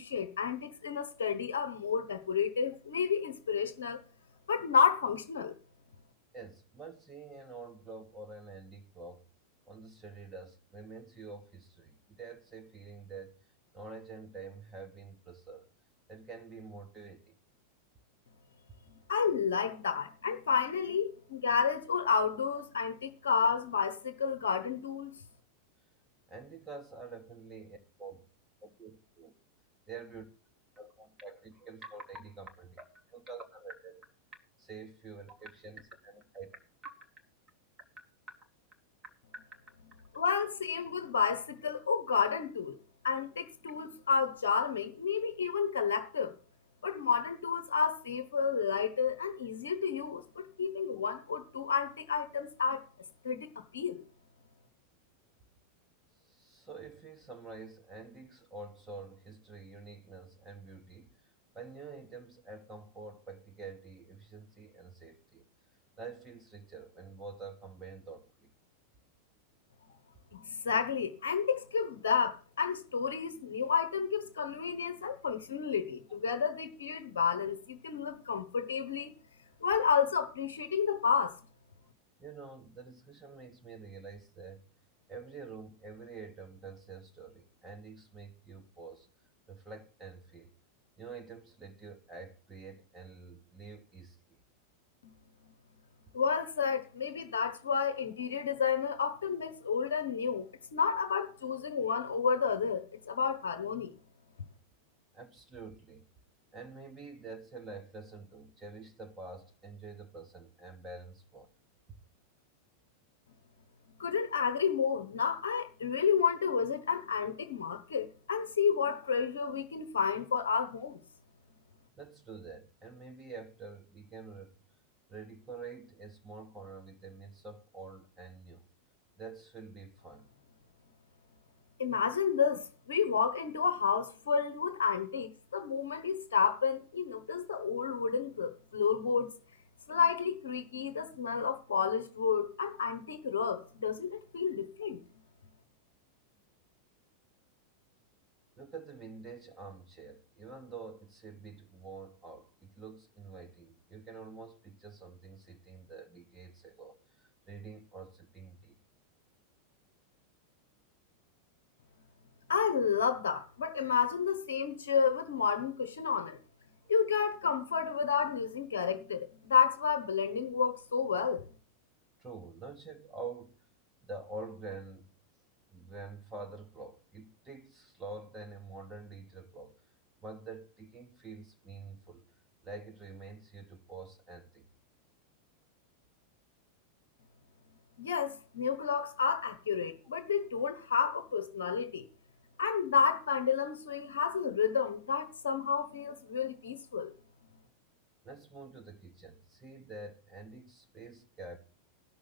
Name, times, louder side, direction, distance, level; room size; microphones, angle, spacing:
voice 1, 0.0-4.0 4.5-5.5 18.9-25.1 40.1-42.8 43.0-46.3 46.8-52.8 53.2-53.5 53.7-54.0 70.3-79.1 79.6-81.4 96.1-100.5 100.7-103.9 114.0-121.0 131.8-139.3 139.9-145.0 162.5-166.4 166.9-171.4 188.0-192.1 192.6-197.1, left 6 dB, 65° left, 1.0 m, -31 dB
voice 2, 6.3-9.2 9.7-13.3 13.7-15.7 16.1-17.4 26.3-28.3 28.6-29.3 29.9-30.2 30.7-34.0 34.6-36.6 36.8-36.9 45.4-45.5 56.2-61.1 61.5-65.4 66.0-68.5 82.2-84.6 85.1-89.1 89.5-90.5 91.0-94.4 105.1-106.0 106.5-111.5 111.9-112.0 121.9-124.5 125.1-128.6 129.2-130.3 148.6-158.7 172.2-173.5 174.0-175.1 175.7-179.8 180.2-182.2 182.6-184.7 198.2-201.6, right 4 dB, 15° right, 1.5 m, -47 dB
14.0 x 6.3 x 6.0 m
figure-of-eight pair, 90°, 0 cm